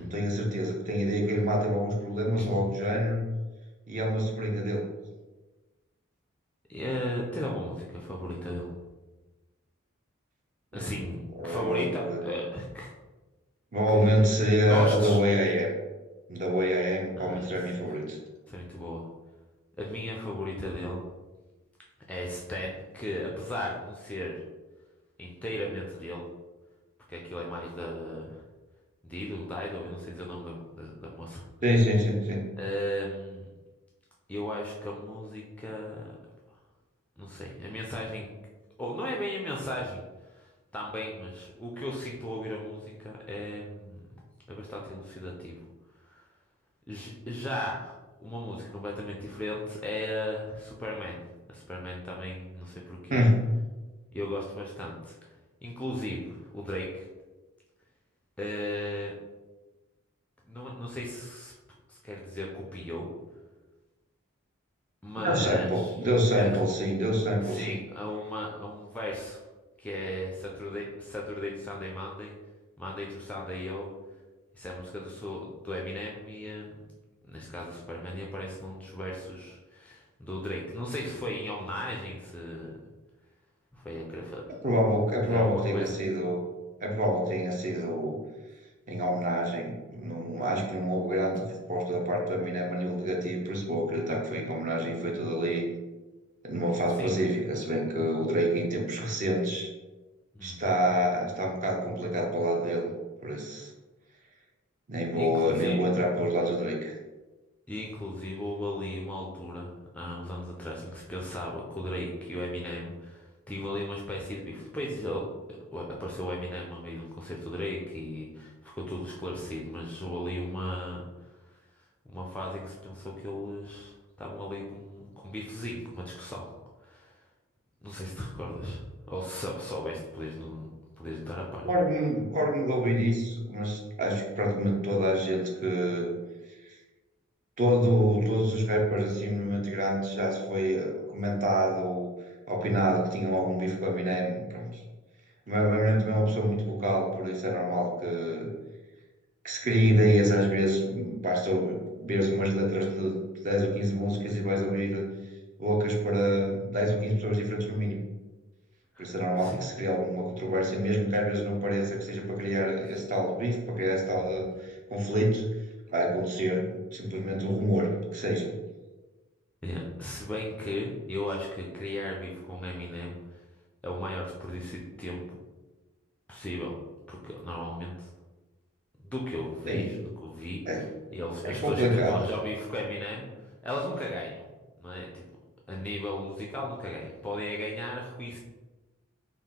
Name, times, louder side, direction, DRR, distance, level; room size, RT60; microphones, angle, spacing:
voice 1, 0.0-3.2 3.9-4.8 10.7-10.9 11.4-12.2 13.7-15.7 16.3-18.2 31.6-32.4 53.1-53.4 65.2-67.8 84.6-86.4 86.8-88.2 88.9-95.7 96.4-99.7 100.4-102.9 103.2-103.7 104.9-106.9 131.6-136.1 136.6-136.7 137.6-142.1 142.5-144.7 145.5-148.5 149.4-153.1 153.4-155.0 155.6-158.0 159.0-165.4 165.9-168.5 179.7-179.8 180.7-180.8 181.6-182.2, equal, 40° right, 0 dB, 0.6 m, -27 dB
voice 2, 6.7-8.8 10.7-12.9 13.9-14.3 14.7-15.2 17.2-17.6 18.5-19.0 19.8-21.0 22.1-24.4 25.2-26.2 27.1-28.4 29.0-31.4 32.6-33.5 34.3-36.1 37.2-38.3 38.8-40.0 40.3-44.0 44.5-45.6 46.1-46.2 46.9-51.2 51.5-53.3 54.1-55.1 55.6-57.1 58.4-59.1 60.4-61.5 61.9-63.1 65.0-65.9 66.3-66.6 67.4-69.4 69.8-72.3 72.8-73.9 74.5-76.8 77.3-82.7 83.7-84.4 85.3-85.9 96.9-97.1 100.3-100.6 105.1-105.8 107.7-121.3 122.1-126.4 126.8-127.1 127.8-128.8 129.1-130.7 131.0-131.7 159.0-159.1 159.4-159.6 169.6-173.4 173.8-175.4 176.3-176.8 177.1-178.1 179.0-180.9 181.1-184.5 184.8-185.2 185.7-188.4, left 1 dB, 5° left, -3 dB, 0.4 m, -36 dB
3.7 x 2.4 x 3.5 m, 1.2 s
head